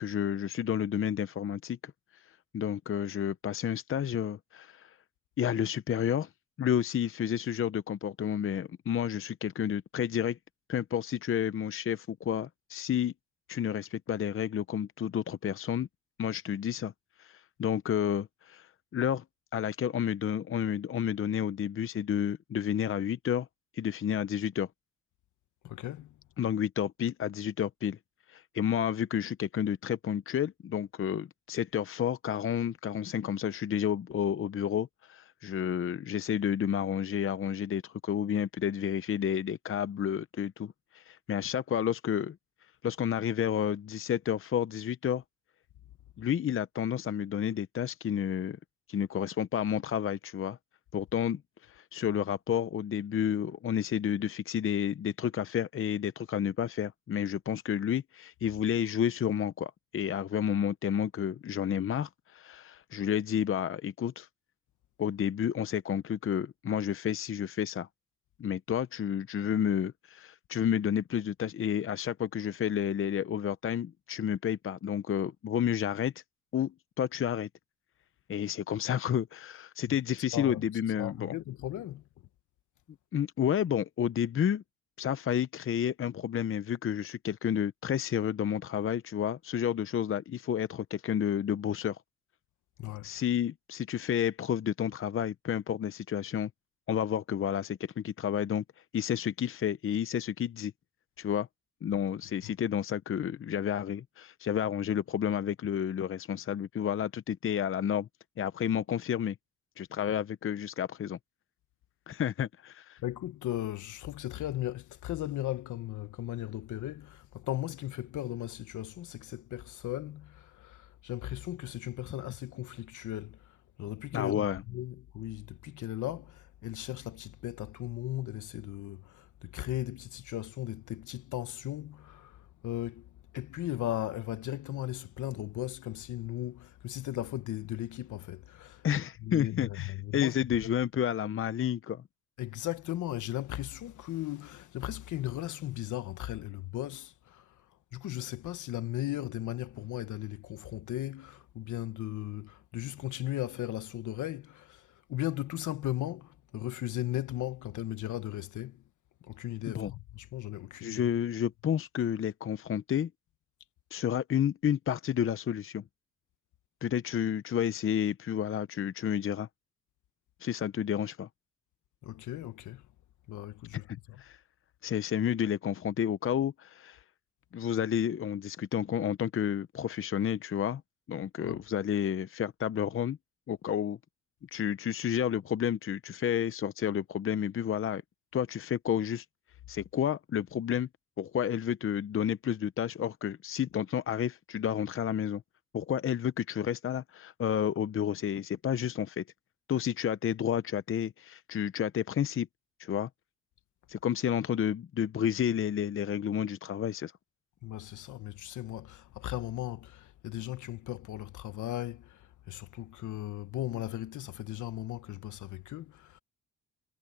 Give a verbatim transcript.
Je, je suis dans le domaine d'informatique. Donc, euh, je passais un stage. euh, Il y a le supérieur. Lui aussi, il faisait ce genre de comportement. Mais moi, je suis quelqu'un de très direct. Peu importe si tu es mon chef ou quoi. Si tu ne respectes pas les règles comme toute autre personne, moi, je te dis ça. Donc, euh, l'heure à laquelle on me, don- on me, on me donnait au début, c'est de, de venir à huit heures et de finir à dix-huit heures. Ok. Donc, huit heures pile à dix-huit heures pile. Et moi, vu que je suis quelqu'un de très ponctuel, donc euh, sept heures fort, quarante, quarante-cinq comme ça, je suis déjà au, au- au bureau. Je, j'essaie de, de m'arranger, arranger des trucs ou bien peut-être vérifier des, des câbles, tout et tout. Mais à chaque fois, lorsque, lorsqu'on arrive vers euh, dix-sept heures fort, dix-huit heures, lui, il a tendance à me donner des tâches qui ne, qui ne correspondent pas à mon travail, tu vois. Pourtant, sur le rapport, au début, on essaie de, de fixer des, des trucs à faire et des trucs à ne pas faire. Mais je pense que lui, il voulait jouer sur moi, quoi. Et arrivé un moment tellement que j'en ai marre, je lui ai dit, bah, écoute, au début, on s'est conclu que moi, je fais ci, je fais ça. Mais toi, tu, tu veux me, tu veux me donner plus de tâches et à chaque fois que je fais les, les, les overtime, tu me payes pas. Donc, euh, vaut mieux j'arrête ou toi, tu arrêtes. Et c'est comme ça que c'était difficile au Ça, début, ça mais a bon. réglé ton problème? Mm, Ouais, bon, au début, ça a failli créer un problème, mais vu que je suis quelqu'un de très sérieux dans mon travail, tu vois, ce genre de choses-là, il faut être quelqu'un de, de bosseur. Ouais. Si, si tu fais preuve de ton travail, peu importe les situations, on va voir que voilà, c'est quelqu'un qui travaille, donc il sait ce qu'il fait et il sait ce qu'il dit, tu vois. Donc, c'est, c'était dans ça que j'avais arrêté, j'avais arrangé le problème avec le, le responsable, et puis voilà, tout était à la norme. Et après, ils m'ont confirmé. Je travaille avec eux jusqu'à présent. Bah écoute, euh, je trouve que c'est très admira- c'est très admirable comme, euh, comme manière d'opérer. Maintenant, moi, ce qui me fait peur dans ma situation, c'est que cette personne, j'ai l'impression que c'est une personne assez conflictuelle. Genre, depuis qu'elle Ah est ouais. arrivée, oui, depuis qu'elle est là, elle cherche la petite bête à tout le monde, elle essaie de, de créer des petites situations, des, des petites tensions. euh, et puis, elle va, elle va directement aller se plaindre au boss comme si nous, comme si c'était de la faute des- de l'équipe, en fait. Et, euh, Et moi, j'essaie de jouer un peu à la maligne, quoi. exactement, et j'ai l'impression que j'ai l'impression qu'il y a une relation bizarre entre elle et le boss. Du coup, je sais pas si la meilleure des manières pour moi est d'aller les confronter, ou bien de, de juste continuer à faire la sourde oreille, ou bien de tout simplement refuser nettement quand elle me dira de rester. Aucune idée, Bon, franchement, j'en ai aucune idée. je, je pense que les confronter sera une, une partie de la solution. Peut-être tu, tu vas essayer et puis voilà, tu, tu me diras si ça ne te dérange pas. Ok, ok. Bah écoute, je fais ça. C'est, c'est mieux de les confronter au cas où vous allez en discuter en, en tant que professionnel, tu vois. Donc, euh, Ouais. vous allez faire table ronde au cas où tu, tu suggères le problème, tu, tu fais sortir le problème et puis voilà, toi, tu fais quoi au juste? C'est quoi le problème? Pourquoi elle veut te donner plus de tâches or que si ton temps arrive, tu dois rentrer à la maison? Pourquoi elle veut que tu restes à la, euh, au bureau? C'est, c'est pas juste en fait. Toi aussi, tu as tes droits, tu as tes, tu, tu as tes principes, tu vois. C'est comme si elle est en train de, de briser les, les, les règlements du travail, c'est ça. Bah c'est ça, mais tu sais, moi, après un moment, il y a des gens qui ont peur pour leur travail, et surtout que, bon, moi, la vérité, ça fait déjà un moment que je bosse avec eux.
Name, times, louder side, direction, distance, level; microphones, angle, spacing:
voice 1, 0.0-1.9 2.5-4.9 5.4-6.3 6.6-10.4 10.7-13.1 13.5-15.9 16.2-16.9 17.2-19.2 19.5-23.5 23.7-24.7 26.4-28.0 28.3-42.4 42.8-45.2 46.2-48.6 48.9-50.6 50.9-51.4 51.7-64.3 65.0-67.9 68.4-76.1 76.5-77.5 78.3-81.3 83.1-84.6 85.0-92.0 93.0-96.5 96.9-98.6 98.9-100.7 101.2-101.5 101.8-108.1 108.4-109.3 109.8-111.2 112.1-113.0 124.1-124.6 138.8-142.0 159.7-159.9 160.8-163.1 163.9-165.8 166.8-169.5 170.4-171.3 174.2-174.4 174.8-177.0 177.5-180.8 181.1-183.2 183.5-184.0 184.5-188.0 188.3-189.2 189.7-190.9 191.2-195.4 195.7-199.2 199.7-202.5 202.8-203.1 203.9-207.1, left 9 dB, 45° left, 0.8 m, -30 dB
voice 2, 25.6-26.1 79.9-80.0 80.3-80.6 81.0-82.0 92.8-93.1 102.4-102.5 113.0-123.4 123.8-138.9 139.2-140.7 142.4-147.4 147.9-158.8 159.3-161.2 172.0-172.8 173.3-174.2 181.4-181.6 207.6-216.2, left 14 dB, 80° left, 1.5 m, -37 dB
cardioid pair, 90°, 30 cm